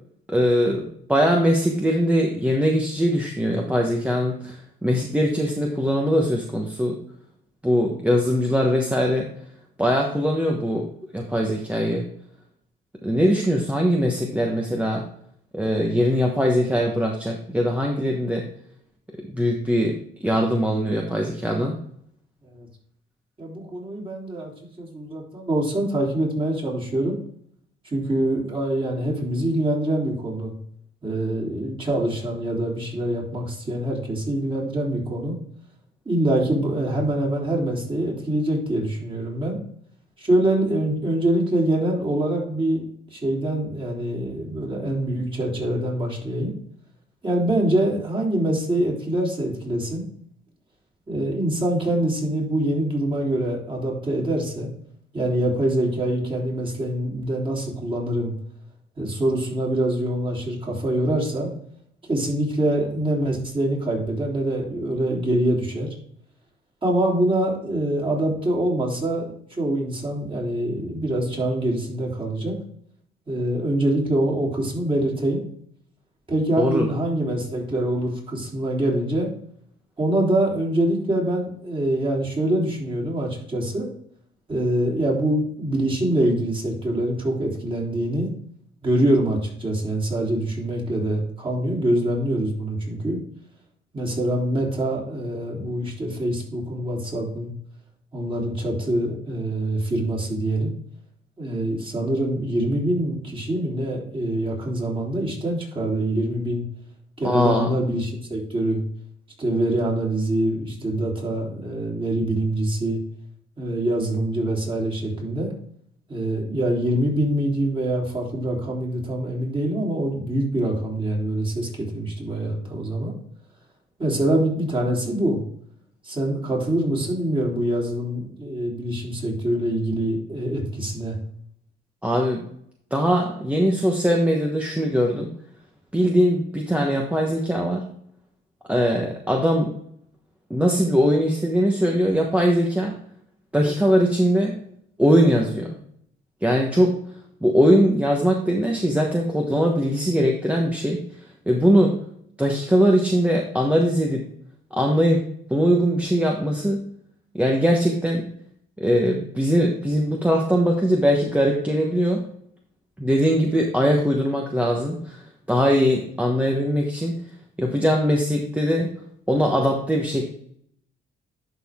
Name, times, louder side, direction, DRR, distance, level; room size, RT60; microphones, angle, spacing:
voice 1, 0.3-7.0 7.6-9.3 9.8-12.1 13.0-15.0 15.5-18.4 19.3-19.9 20.2-21.8 76.6-76.9 107.2-107.7 132.0-132.4 132.9-135.3 135.9-137.8 138.7-139.7 140.5-143.0 143.5-144.6 145.0-145.7 146.4-146.9 147.4-151.0 151.5-151.9 152.4-154.2 154.7-155.2 155.5-156.8 157.3-158.3 158.8-162.2 163.0-165.2 165.5-167.2 167.6-168.9 169.3-170.2, equal, 5° right, 0 dB, 1.2 m, -21 dB
voice 2, 23.4-24.5 24.8-27.2 27.9-30.5 31.0-35.4 36.1-39.6 40.2-42.8 43.1-46.5 47.2-50.0 51.1-54.7 55.1-58.3 59.0-61.5 62.1-65.9 66.8-72.6 73.3-75.4 76.3-79.3 80.0-83.9 84.5-88.3 88.8-93.2 93.9-97.5 98.1-100.7 101.4-106.6 107.2-108.8 109.4-113.0 113.6-115.5 116.1-123.1 124.0-125.4 126.0-131.2, right 1 dB, 25° right, -3 dB, 3.5 m, -24 dB
11.5 x 4.3 x 3.7 m, 0.66 s
cardioid pair, 90°, 20 cm